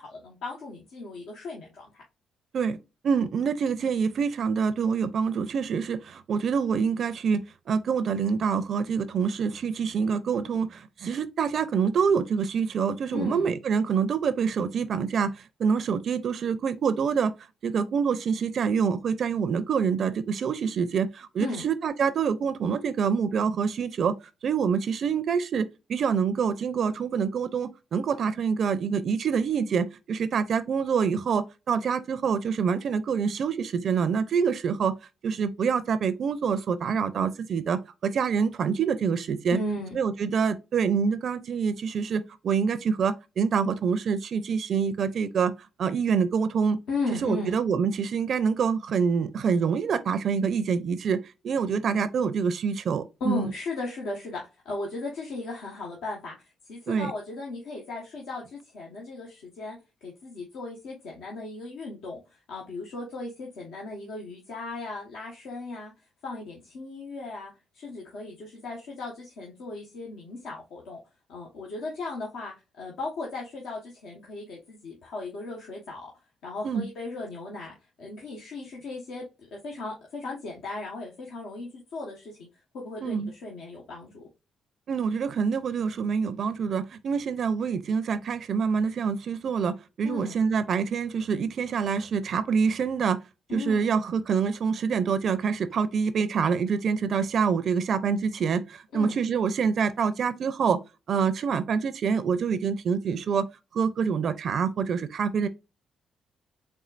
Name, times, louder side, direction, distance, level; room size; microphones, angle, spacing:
voice 1, 0.0-2.0 13.1-13.4 21.4-21.6 39.5-39.9 46.9-47.5 53.2-65.9 66.2-71.0 71.3-76.1 76.4-79.2 79.5-82.5 82.7-84.3 90.0-90.4 93.5-93.9 98.9-99.2, left 3 dB, 80° left, 1.3 m, -36 dB
voice 2, 3.0-17.3 17.6-34.9 35.2-39.6 40.0-45.5 45.8-46.8 47.1-53.5 56.9-57.1 76.6-76.9 83.0-83.3 84.9-93.2 93.5-100.8 101.1-103.5 103.7-105.5, right 6 dB, 60° right, 0.4 m, -26 dB
4.3 x 3.5 x 2.4 m
cardioid pair, 90°, 0 cm